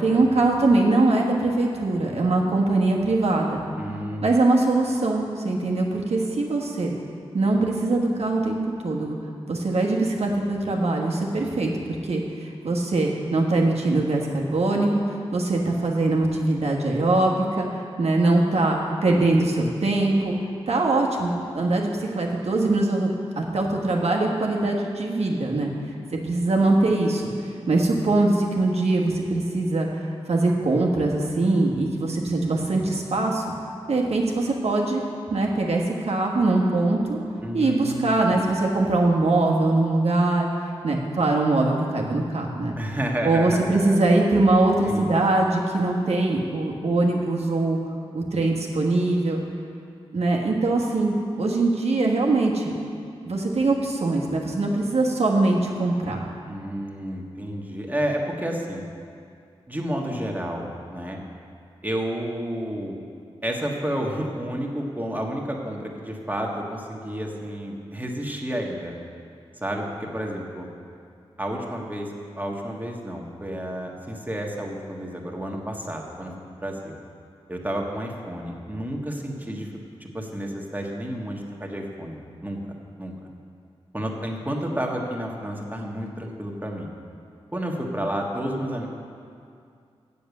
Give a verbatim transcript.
Tem um carro também, não é da prefeitura, é uma companhia privada. Hum. Mas é uma solução, você entendeu? Porque se você não precisa do carro o tempo todo, você vai de bicicleta para o trabalho, isso é perfeito, porque você não está emitindo gás carbônico, você está fazendo uma atividade aeróbica, né? Não está perdendo seu tempo, tá ótimo. Andar de bicicleta doze minutos até o teu trabalho é qualidade de vida, né? Você precisa manter isso. Mas supondo-se que um dia você precisa fazer compras assim e que você precisa de bastante espaço, de repente você pode, né, pegar esse carro num ponto e ir buscar, né? Se você vai comprar um móvel num lugar, né? Claro, um móvel que caiba no carro, né? Ou você precisa ir para uma outra cidade que não tem o ônibus ou o trem disponível, né? Então, assim, hoje em dia, realmente, você tem opções, né? Você não precisa somente comprar. Hum, entendi. É, é porque, assim, de modo geral, né? Eu... Essa foi o único, a única compra que, de fato, eu consegui, assim, resistir ainda, sabe? Porque, por exemplo, a última vez... A última vez, não. Foi a... Sem ser essa a última vez, agora, o ano passado, quando eu fui pro Brasil. Eu tava com um iPhone. Nunca senti, tipo assim, necessidade nenhuma de trocar de iPhone. Nunca, nunca. Quando eu, enquanto eu tava aqui na França, tava muito tranquilo pra mim. Quando eu fui pra lá, todos os meus amigos...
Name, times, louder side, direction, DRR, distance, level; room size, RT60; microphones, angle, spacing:
voice 1, 0.0-3.6 4.2-6.9 7.3-9.2 9.5-11.7 12.1-14.9 15.3-17.7 18.0-20.3 20.7-23.1 23.4-25.7 26.2-29.9 30.3-33.4 33.9-35.0 35.3-37.2 37.5-40.5 40.8-42.7 43.2-47.8 48.1-49.4 50.1-52.7 53.2-56.2, right 2 dB, 75° right, -1 dB, 1.4 m, -22 dB
voice 2, 3.8-4.3 37.4-38.5 42.8-43.9 44.8-45.1 56.5-58.8 59.7-61.2 61.8-63.0 63.4-68.9 69.5-70.7 71.4-77.0 77.5-79.7 80.0-83.1 83.9-86.9 87.5-88.9, equal, 15° right, 0 dB, 1.6 m, -31 dB
7.6 x 6.9 x 8.3 m, 2.4 s
cardioid pair, 45°, 11 cm